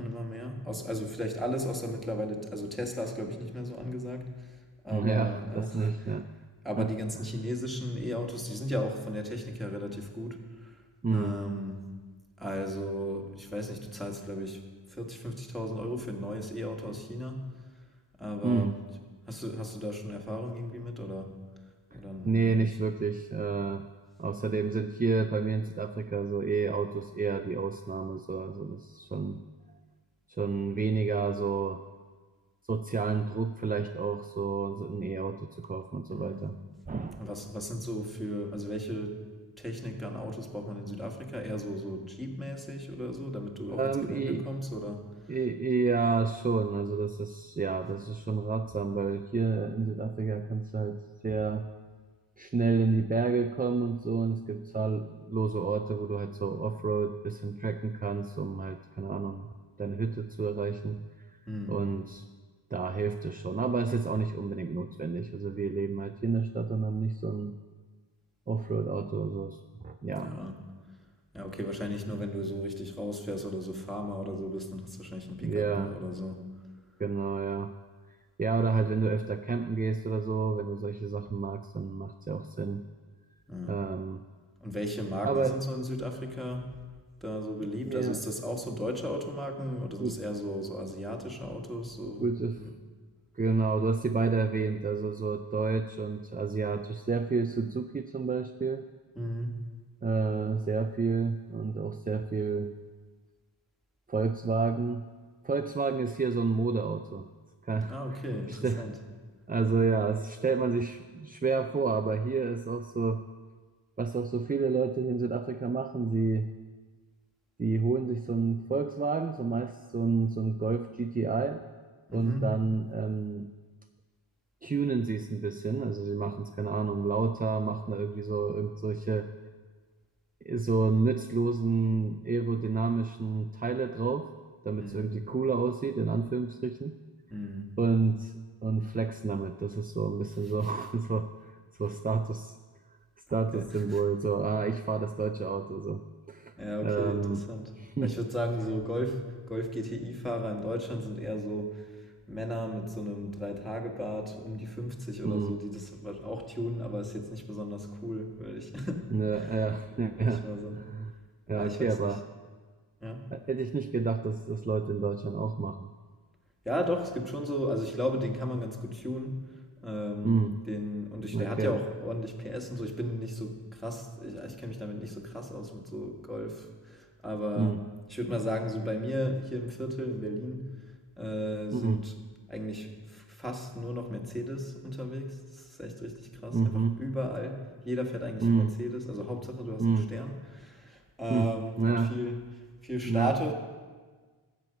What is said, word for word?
immer mehr. Aus, also vielleicht alles, außer mittlerweile, also Tesla ist glaube ich nicht mehr so angesagt. Aber, ja, das nicht, ja. Aber die ganzen chinesischen E-Autos, die sind ja auch von der Technik her relativ gut. Mhm. Ähm, also, ich weiß nicht, du zahlst glaube ich vierzigtausend, fünfzigtausend Euro für ein neues E-Auto aus China. Aber mhm. hast, du, hast du da schon Erfahrung irgendwie mit? Oder, oder? Nee, nicht wirklich. Äh, außerdem sind hier bei mir in Südafrika so E-Autos eher die Ausnahme. So. Also das ist schon, schon weniger so sozialen Druck, vielleicht auch so, so ein E-Auto zu kaufen und so weiter. Was, was sind so für, also welche Technik an Autos braucht man in Südafrika? Eher so, so Jeep-mäßig oder so, damit du auch ins ähm, Gelände kommst, oder? Ja, schon. Also das ist, ja, das ist schon ratsam, weil hier in Südafrika kannst du halt sehr schnell in die Berge kommen und so, und es gibt zahllose Orte, wo du halt so Offroad ein bisschen tracken kannst, um halt, keine Ahnung, deine Hütte zu erreichen. Mhm. Und da hilft es schon, aber es ist jetzt auch nicht unbedingt notwendig. Also wir leben halt hier in der Stadt und haben nicht so ein Offroad-Auto oder so. Ja. ja. Ja, okay, wahrscheinlich nur, wenn du so richtig rausfährst oder so Farmer oder so bist, dann hast du wahrscheinlich einen Pickup ja. oder so. Genau, ja. Ja, oder halt, wenn du öfter campen gehst oder so, wenn du solche Sachen magst, dann macht es ja auch Sinn. Ja. Ähm, Und welche Marken aber, sind so in Südafrika da so beliebt? Ja. Also ist das auch so deutsche Automarken oder sind es eher so, so asiatische Autos? So? Gute, genau, du hast die beide erwähnt, also so deutsch und asiatisch. Sehr viel Suzuki zum Beispiel, mhm. äh, sehr viel, und auch sehr viel Volkswagen. Volkswagen ist hier so ein Modeauto. Ah, okay, interessant. Also ja, das stellt man sich schwer vor, aber hier ist auch so, was auch so viele Leute hier in Südafrika machen, sie die holen sich so einen Volkswagen, so meist so ein, so ein Golf G T I, und mhm. dann ähm, tunen sie es ein bisschen, also sie machen es, keine Ahnung, lauter, machen da irgendwie so irgendwelche so nutzlosen aerodynamischen Teile drauf, damit es mhm. irgendwie cooler aussieht, in Anführungsstrichen, mhm. und, und flexen damit. Das ist so ein bisschen so, so, so Status, Status-Symbol, so, ah, ich fahre das deutsche Auto, so. Ja, okay, ähm, interessant. Ich würde sagen, so Golf, Golf G T I-Fahrer in Deutschland sind eher so Männer mit so einem drei-Tage-Bart um die fünfzig oder mhm. so, die das auch tunen, aber ist jetzt nicht besonders cool, würde ich. Ja, ja, ja. So. Ja, ich okay, aber ja. hätte ich nicht gedacht, dass das Leute in Deutschland auch machen. Ja, doch, es gibt schon so, also ich glaube, den kann man ganz gut tunen. Ähm, mhm. den, und ich, der okay. hat ja auch ordentlich P S und so. Ich bin nicht so krass, ich, ich kenne mich damit nicht so krass aus mit so Golf, aber mhm. ich würde mal sagen, so bei mir hier im Viertel in Berlin äh, sind mhm. eigentlich fast nur noch Mercedes unterwegs. Das ist echt richtig krass, mhm. einfach überall. Jeder fährt eigentlich mhm. Mercedes, also Hauptsache du hast einen mhm. Stern. Ähm, ja. viel, viel Status.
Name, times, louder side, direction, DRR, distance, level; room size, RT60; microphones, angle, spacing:
voice 1, 0.0-4.6 4.8-6.1 6.6-10.8 11.1-11.8 12.4-14.6 14.9-17.4 18.2-18.8 19.3-21.3 21.9-22.8 36.1-36.5 37.2-39.2 39.6-45.4 61.5-61.8 70.2-70.6 71.3-76.4 83.5-83.7 84.6-86.7 87.2-92.2 92.5-92.7 99.1-99.6 107.9-109.0 122.1-122.5 134.7-135.1 137.3-137.7 143.5-144.0 146.6-147.7 148.0-159.0 159.3-159.5 160.1-160.8 161.5-162.1 163.0-163.2 166.6-169.3 169.8-177.8 178.1-180.6 181.2-182.1 182.5-192.4 192.8-193.5, equal, ahead, 0 dB, 1.6 m, -35 dB
voice 2, 4.9-6.3 6.8-6.9 11.0-11.4 18.4-18.8 22.2-23.9 24.2-29.4 30.3-31.8 32.7-36.6 36.9-37.2 43.7-44.5 45.3-51.7 52.4-59.5 59.8-61.0 61.7-62.2 62.7-67.6 68.5-70.3 75.4-76.0 77.0-77.8 78.4-82.8 83.7-84.2 85.2-85.6 87.9-88.2 90.0-90.2 92.2-92.6 93.4-98.8 100.0-102.7 104.1-105.1 105.4-107.3 107.6-108.9 109.5-113.2 114.0-116.5 117.6-121.6 122.1-123.5 124.6-129.3 130.5-134.3 134.6-137.0 137.8-138.3 138.6-141.5 141.8-142.6 143.3-146.5 146.8-147.4 147.8-148.2 155.2-155.6 159.1-160.5 160.7-161.1 161.5-162.2 163.3-165.9 170.2-170.6 171.3-171.8 177.6-177.8 181.7-182.0 186.5-187.0 188.4-188.8 189.8-190.1 191.3-192.2 193.1-193.3, right 4 dB, 20° right, 8 dB, 0.3 m, -30 dB
13.5 x 7.6 x 5.2 m, 1.4 s
wide cardioid pair, 55°, 50 cm